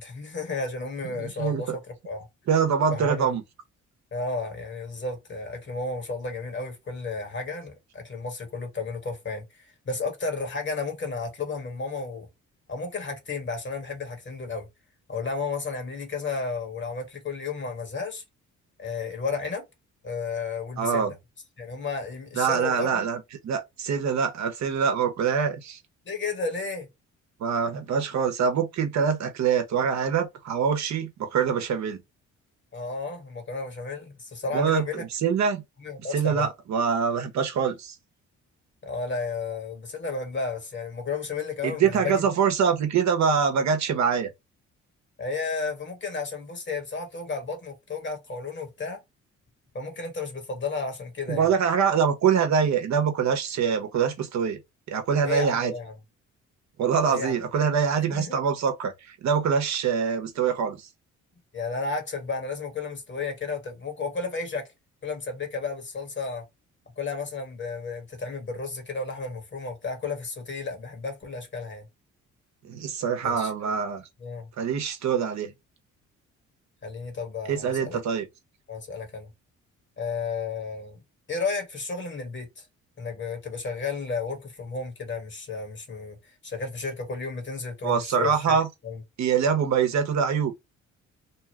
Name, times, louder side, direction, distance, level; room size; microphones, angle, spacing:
voice 1, 0.0-2.3 2.9-3.4 4.1-12.3 12.7-14.7 15.1-18.2 18.8-19.6 20.0-21.1 21.6-23.0 26.0-26.9 32.7-35.0 35.8-36.5 38.8-42.3 45.2-49.0 49.7-51.5 55.2-55.9 57.1-57.3 57.9-58.5 61.5-64.7 65.0-66.4 67.0-71.9 73.2-73.7 74.2-74.5 76.8-78.0 78.7-79.3 80.0-81.0 81.3-82.7 83.0-86.2 86.4-88.6 88.8-89.0, left 4 dB, 40° left, 1.4 m, -33 dB
voice 2, 1.1-1.8 2.5-3.4 20.8-21.1 22.4-25.8 27.4-32.0 34.5-35.6 36.1-37.9 41.6-44.3 51.3-54.6 54.9-55.7 56.8-60.9 72.6-74.1 74.6-75.5 77.5-78.3 87.8-88.7 89.2-90.5, right 6 dB, 65° right, 0.9 m, -24 dB
2.9 x 2.3 x 2.9 m
cardioid pair, 90°, 30 cm